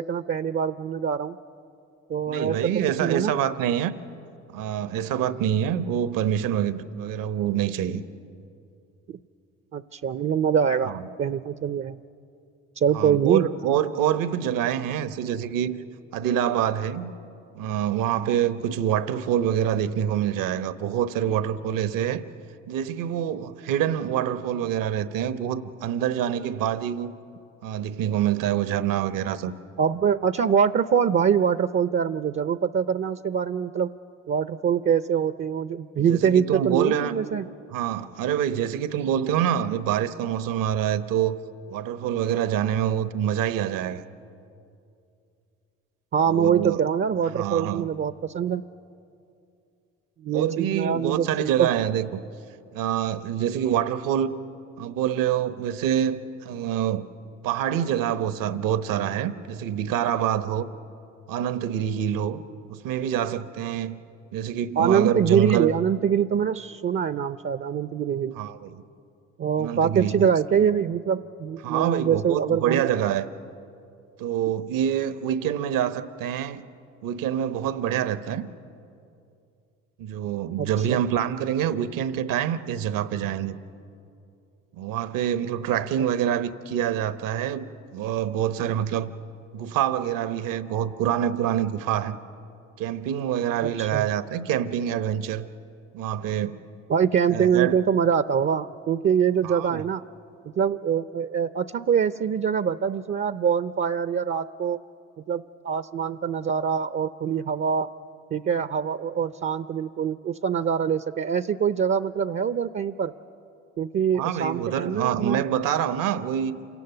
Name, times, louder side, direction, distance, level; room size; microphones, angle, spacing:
voice 1, 0.0-1.4 2.1-2.6 3.0-3.3 9.1-9.2 9.7-12.0 12.8-13.5 29.8-33.9 34.3-37.5 46.1-48.6 50.2-51.7 64.8-68.4 69.4-72.9 80.6-81.0 86.0-86.1 93.6-94.1 96.9-100.0 100.6-104.8 105.3-107.9 108.3-113.1 113.8-115.4, right 7 dB, 35° right, 0.6 m, -24 dB
voice 2, 2.3-3.9 4.5-8.0 10.8-11.0 12.9-15.8 16.1-17.1 17.5-22.2 22.7-27.1 27.6-29.5 36.0-37.1 37.7-41.4 41.7-44.0 46.3-46.8 47.3-47.9 50.3-52.2 52.7-54.4 54.8-57.0 57.4-60.7 61.3-62.4 62.7-64.0 64.3-65.7 68.4-68.8 69.6-70.3 71.6-73.3 74.2-76.6 77.0-78.5 80.0-83.5 84.7-89.1 89.5-92.2 92.8-95.5 95.9-96.5 97.3-97.8 99.4-99.8 114.1-116.6, right 10 dB, 70° right, 1.1 m, -26 dB
27.5 x 17.5 x 6.9 m
hypercardioid pair, 65°, 34 cm